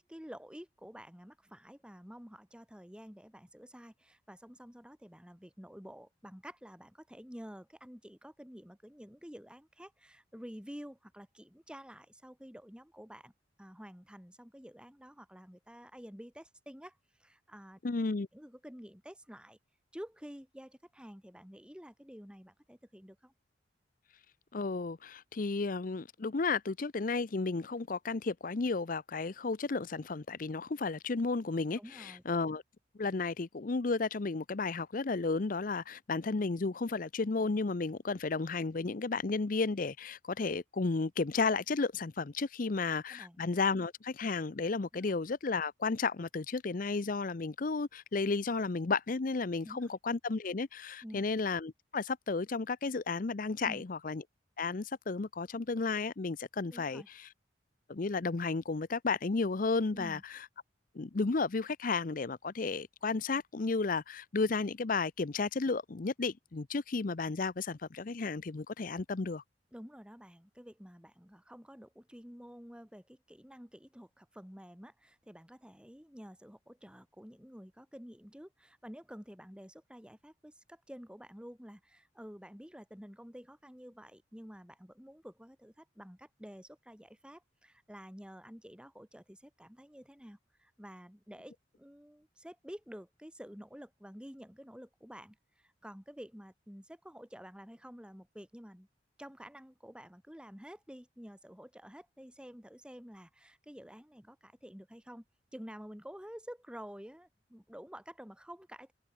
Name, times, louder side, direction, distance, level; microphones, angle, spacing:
voice 1, 0.0-13.3 13.6-17.8 18.3-19.6 19.9-23.3 31.8-32.2 42.6-42.7 43.1-43.4 44.9-45.1 49.6-49.9 51.0-51.2 53.6-53.8 56.7-57.1 59.9-60.2 69.7-98.9 99.2-105.2 105.5-108.9, equal, 5° right, 2.7 m, -50 dB
voice 2, 17.8-18.3 24.5-32.6 33.0-54.2 54.6-57.3 57.9-60.5 61.0-69.4, left 4 dB, 45° left, 0.6 m, -33 dB
head